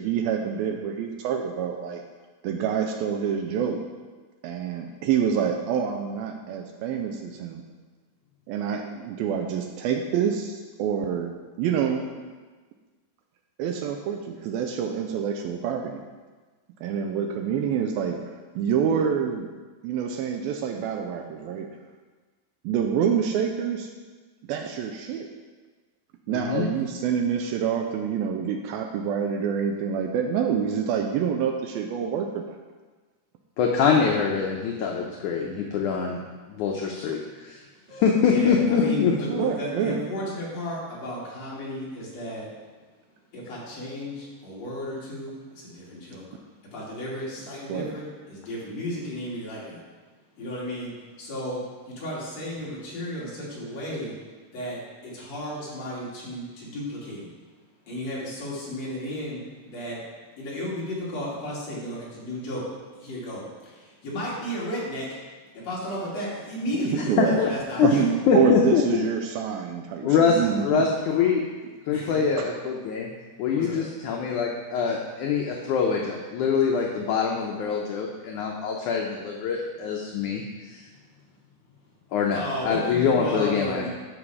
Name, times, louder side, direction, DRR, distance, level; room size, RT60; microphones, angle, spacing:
voice 1, 0.0-2.0 2.4-3.8 4.4-7.6 8.5-11.3 11.6-12.0 13.6-16.0 16.8-18.2 18.6-19.5 19.8-21.7 22.6-23.9 24.5-25.3 26.3-32.6 39.3-40.0 47.7-47.9 67.1-67.4 67.8-68.1 68.3-70.8 72.4-72.5, right 7 dB, 80° right, 4 dB, 2.3 m, -27 dB
voice 2, 26.3-26.7 33.6-36.2 36.5-37.6 37.9-39.1 67.4-67.5 67.8-67.9 68.3-69.1 70.0-71.4 71.9-73.1 73.4-80.4 80.7-80.8 82.1-83.9, left 6 dB, 80° left, 0 dB, 1.7 m, -24 dB
voice 3, 38.3-42.5 43.3-46.3 46.7-49.8 50.4-50.9 51.2-54.1 54.5-57.3 57.9-59.4 59.7-60.0 60.4-62.6 62.9-65.2 65.5-68.2 71.9-72.3 73.5-73.9 82.3-83.9, equal, 45° left, -7 dB, 3.5 m, -33 dB
13.0 x 6.2 x 4.9 m, 1.4 s
omnidirectional pair, 4.6 m